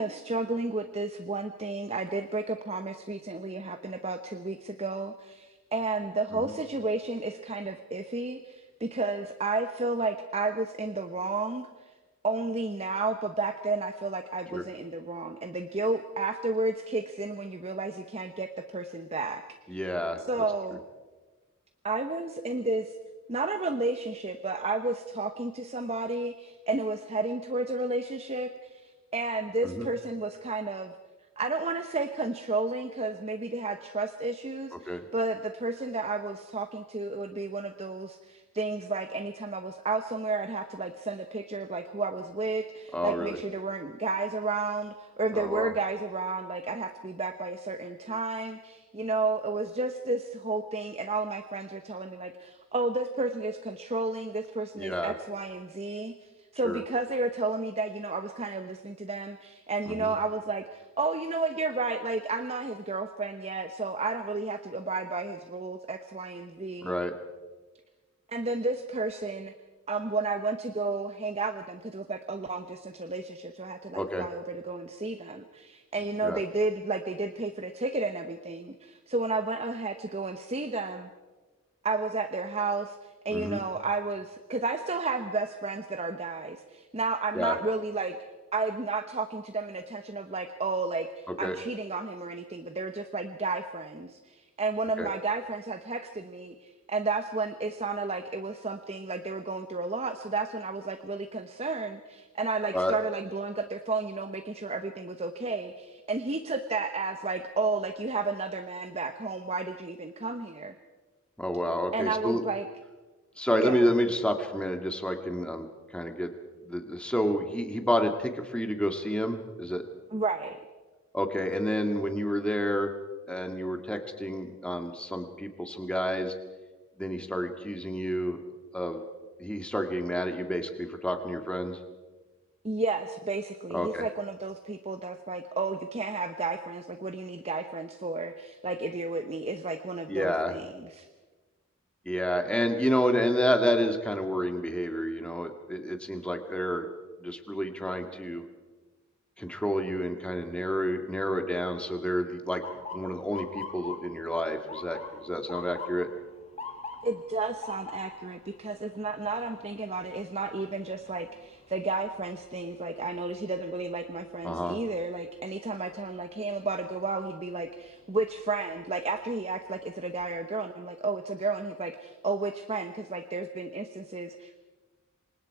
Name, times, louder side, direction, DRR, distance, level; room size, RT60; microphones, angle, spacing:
voice 1, 0.0-11.9 12.2-19.9 20.2-20.8 21.8-22.9 23.3-30.9 31.4-66.9 68.3-69.5 69.9-81.1 81.8-88.2 88.5-110.7 111.9-112.7 113.5-113.9 120.1-120.6 132.6-141.1 157.0-174.6, right 3 dB, 30° right, 9 dB, 0.9 m, -32 dB
voice 2, 19.7-20.2 29.6-29.9 34.9-35.1 42.9-43.4 45.3-45.7 54.8-55.1 56.6-56.8 59.9-60.1 66.8-67.1 73.9-74.3 76.2-76.4 83.3-83.6 87.3-87.5 91.4-91.6 95.0-95.1 102.7-102.9 111.4-112.4 113.4-116.3 116.7-119.9 121.1-122.9 123.3-126.3 127.0-128.4 128.7-129.0 129.4-131.8 133.7-134.1 140.1-140.5 142.1-146.9 147.2-148.4 149.4-152.6 152.9-156.1 164.4-164.8, equal, 5° left, 5 dB, 1.9 m, -29 dB
Motor vehicle (road) / Siren, 152.6-164.5 165.0-165.4 166.2-166.5 168.4-168.6 169.1-169.2 169.6-170.3, left 4 dB, 30° left, 1.8 m, -44 dB
27.5 x 24.5 x 4.7 m, 1.3 s
head